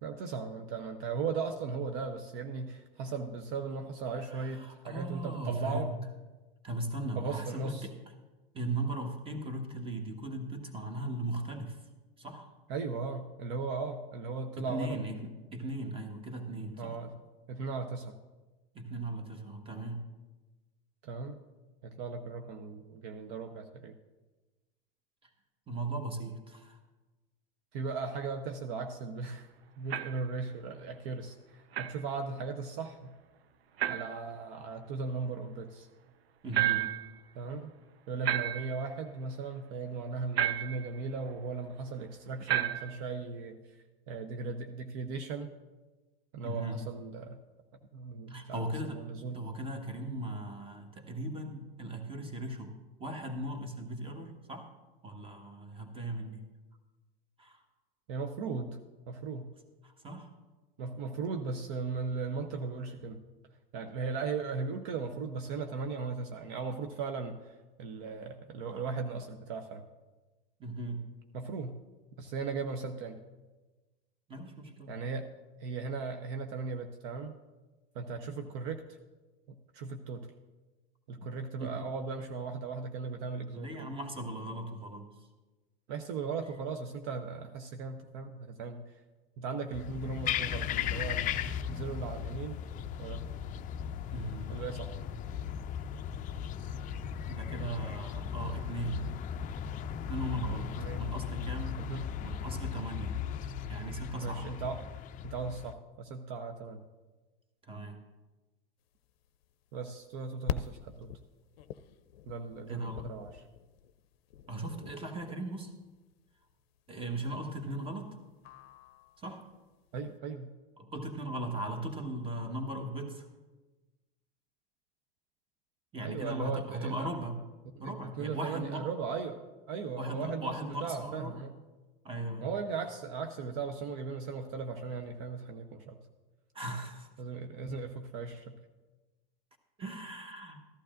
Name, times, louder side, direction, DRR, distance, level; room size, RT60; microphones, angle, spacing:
voice 1, 0.0-5.9 7.2-7.9 12.7-15.0 16.8-17.1 17.5-18.2 21.0-21.4 21.8-24.0 27.7-29.5 29.8-31.4 31.8-33.1 33.9-35.9 37.4-37.7 38.1-43.6 44.1-45.5 46.3-47.4 47.9-49.4 58.1-58.8 59.1-59.5 60.8-63.2 63.7-69.8 71.3-71.7 72.2-73.2 74.9-75.3 75.6-77.4 77.9-78.8 79.5-80.3 81.1-83.9 85.9-88.8 89.4-92.6 93.0-93.2 94.5-94.9 100.7-101.1 101.8-102.0 104.2-104.8 105.2-106.8 109.7-111.1 112.3-113.3 119.9-120.5 126.0-127.2 127.8-129.4 129.7-130.5 130.8-131.5 132.4-136.0 137.2-138.5, right 4 dB, 55° right, 6 dB, 0.8 m, -37 dB
voice 2, 4.3-6.0 6.6-7.9 8.5-11.8 12.2-12.5 14.6-17.0 18.7-20.0 25.7-26.8 36.4-36.8 46.4-46.8 48.3-49.0 49.3-52.7 53.0-54.7 55.0-56.4 57.4-57.6 59.8-60.3 70.6-71.0 74.3-74.9 81.6-81.9 83.5-85.1 94.1-94.5 97.3-99.2 100.1-101.8 102.2-103.2 103.7-104.6 107.6-108.0 112.7-113.1 114.5-115.7 116.9-118.2 119.2-119.4 120.8-123.3 125.9-127.4 127.8-128.9 130.0-131.3 132.0-132.5 136.5-137.1 139.8-140.6, right 1 dB, 20° right, 5 dB, 1.4 m, -38 dB
sound 1, 29.9-30.3 31.7-32.0 33.8-34.2 36.5-37.1 38.2-38.8 40.4-40.9 42.5-43.0, right 11 dB, 90° right, 0.6 m, -31 dB
sound 2, 89.7-105.7, left 9 dB, 25° left, 0.4 m, -37 dB
sound 3, 109.0-120.0, left 10 dB, 75° left, 0.5 m, -44 dB
14.5 x 11.5 x 2.6 m, 1.2 s
hypercardioid pair, 105°, 30 cm